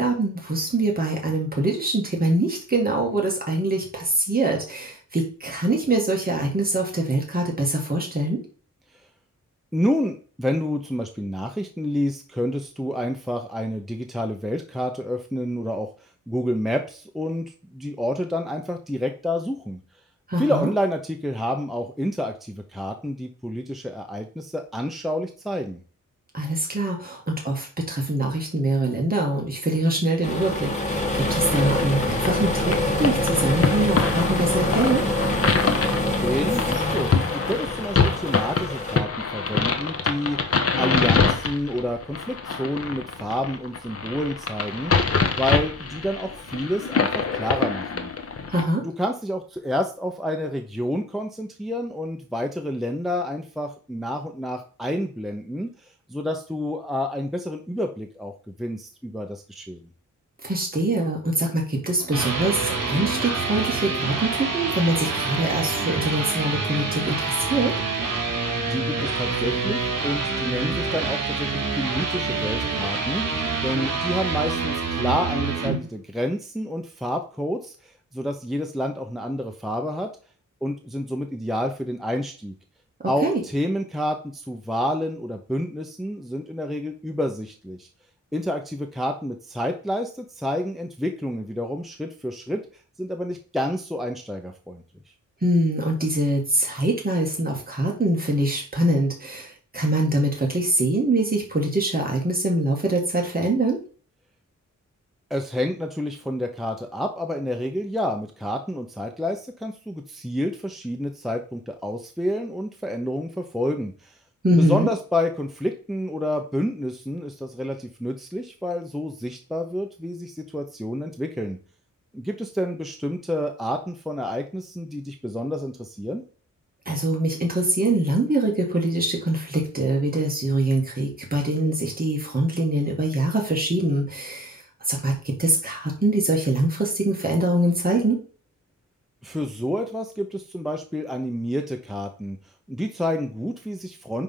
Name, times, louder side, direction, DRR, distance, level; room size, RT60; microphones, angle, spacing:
voice 1, 0.0-8.4 20.3-20.7 26.3-35.0 48.5-48.8 60.4-67.7 83.2-83.4 95.4-103.8 114.4-114.9 126.9-138.2, right 1 dB, 30° right, -1 dB, 1.9 m, -24 dB
voice 2, 9.7-19.8 20.4-25.8 36.2-40.4 40.8-45.0 45.4-48.1 48.8-59.8 68.6-80.1 80.6-82.5 83.1-87.9 88.3-92.6 93.0-94.8 105.3-114.1 114.5-121.6 122.1-126.2 139.2-142.4 142.7-144.2, equal, ahead, 3 dB, 0.8 m, -29 dB
sound 1, 30.2-39.0, left 1 dB, 20° left, 1.9 m, -25 dB
sound 2, 31.9-48.6, left 5 dB, 50° left, 1.1 m, -25 dB
sound 3, 61.8-75.8, right 4 dB, 55° right, 2.9 m, -27 dB
10.0 x 3.5 x 5.6 m, 0.40 s
wide cardioid pair, 170°, 31 cm